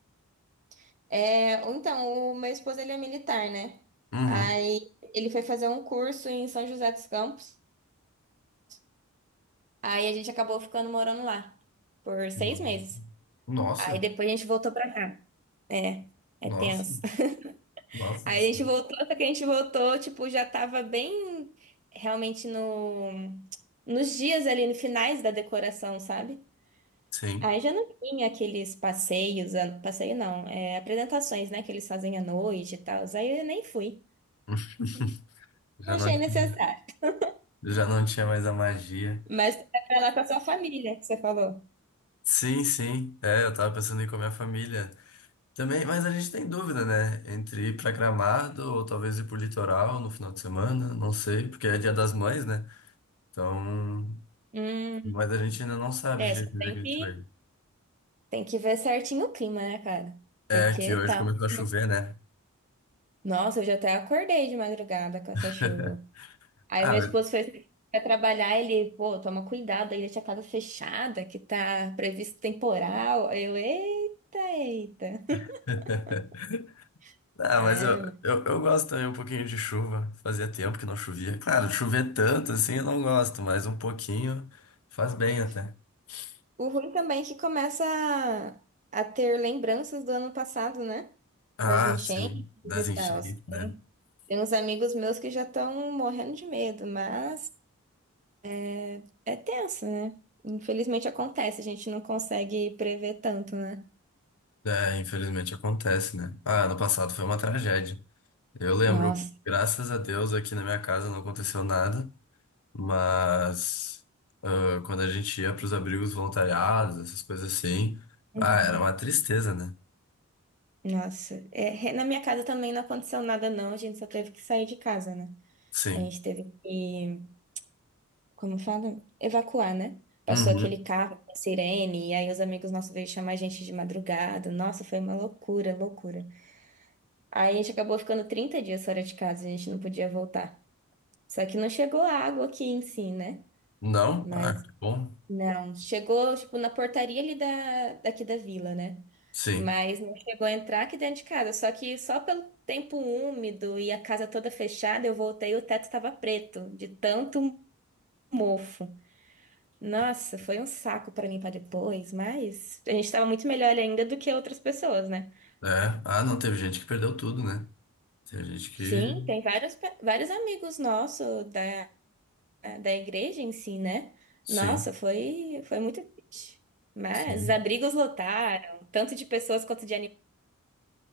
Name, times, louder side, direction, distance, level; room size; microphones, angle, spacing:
voice 1, 1.1-3.8 4.3-7.5 9.8-11.5 12.1-12.9 13.8-15.1 15.7-16.0 16.4-17.6 17.9-21.5 21.9-23.5 23.9-26.4 27.4-34.0 34.9-35.0 35.9-37.4 39.3-41.6 54.5-55.2 56.2-57.1 58.3-60.2 60.5-61.3 63.2-66.0 66.7-67.6 67.9-75.6 77.6-78.1 86.6-88.6 88.9-91.1 91.6-93.8 94.3-97.5 98.4-100.2 100.4-103.9 108.9-109.3 118.3-118.8 120.8-125.3 125.9-127.3 128.4-130.0 130.3-136.3 137.3-140.5 141.3-143.4 144.2-144.5 145.3-149.0 149.5-157.5 158.3-159.0 159.8-162.6 162.9-165.3 168.8-171.9 172.6-174.1 174.5-176.5 177.0-180.1, right 2 dB, 35° right, 1.0 m, -30 dB
voice 2, 4.1-4.5 12.4-12.6 12.9-13.1 13.5-14.0 16.4-17.0 17.9-18.4 27.1-27.4 34.5-35.2 35.8-36.5 37.6-39.2 42.3-44.9 45.6-52.6 53.4-54.2 55.0-57.2 60.5-62.1 65.3-66.3 66.8-67.1 75.3-75.4 75.7-76.7 77.4-84.5 85.0-85.7 86.1-86.3 91.6-93.7 104.6-108.0 108.6-109.1 109.5-112.1 112.7-114.0 114.4-118.0 118.4-119.7 125.7-126.0 130.3-130.7 143.8-145.1 149.3-149.7 165.6-167.7 168.3-169.3 174.5-174.8 177.1-177.5, left 4 dB, 85° left, 0.9 m, -28 dB
11.5 x 5.4 x 6.8 m
head